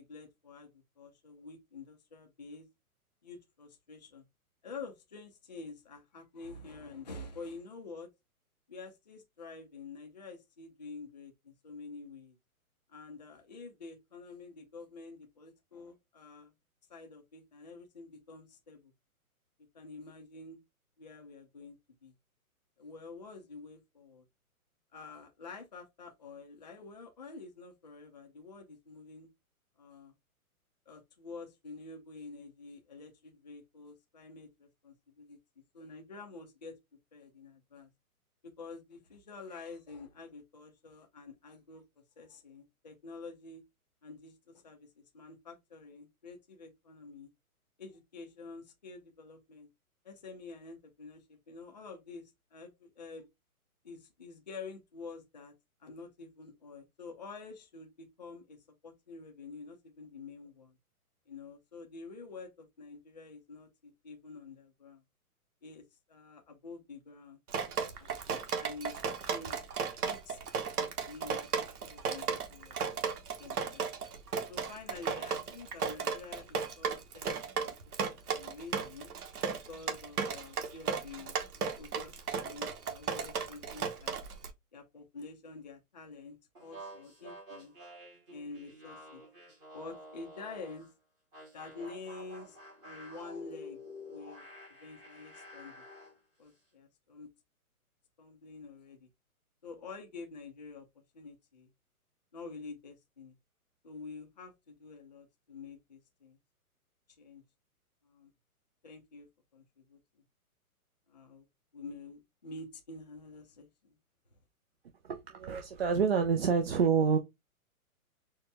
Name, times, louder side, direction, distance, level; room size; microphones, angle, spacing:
voice 1, 0.0-2.7 3.2-4.2 4.6-8.1 8.7-12.4 12.9-16.5 16.9-18.9 19.7-20.6 21.0-21.8 22.0-22.1 22.8-24.2 24.9-29.3 29.8-30.1 30.9-35.4 35.7-36.8 37.1-37.9 38.4-41.8 42.2-43.6 44.0-44.9 45.1-47.3 47.8-49.7 50.0-53.3 53.8-55.5 55.8-60.8 61.3-65.0 65.6-67.4 67.8-69.0 69.3-69.6 70.0-70.4 70.8-72.8 73.4-73.9 74.5-79.1 79.7-84.2 84.7-87.7 88.3-89.2 89.7-90.9 91.5-92.6 92.8-93.8 94.1-94.5 94.8-95.8 96.4-97.3 98.2-99.1 99.6-101.7 102.3-103.4 103.8-106.4 107.2-107.4 108.0-108.3 108.8-109.3 109.5-110.2 111.1-111.5 111.7-114.0, left 4 dB, 30° left, 0.4 m, -48 dB
Drip, 67.5-84.5, right 6 dB, 80° right, 1.1 m, -35 dB
sound 1, 86.5-90.9 91.3-96.2, left 1 dB, 10° right, 0.7 m, -50 dB
voice 2, 115.1-117.2, right 6 dB, 45° right, 0.4 m, -27 dB
4.3 x 2.1 x 3.2 m
hypercardioid pair, 165°, 45 cm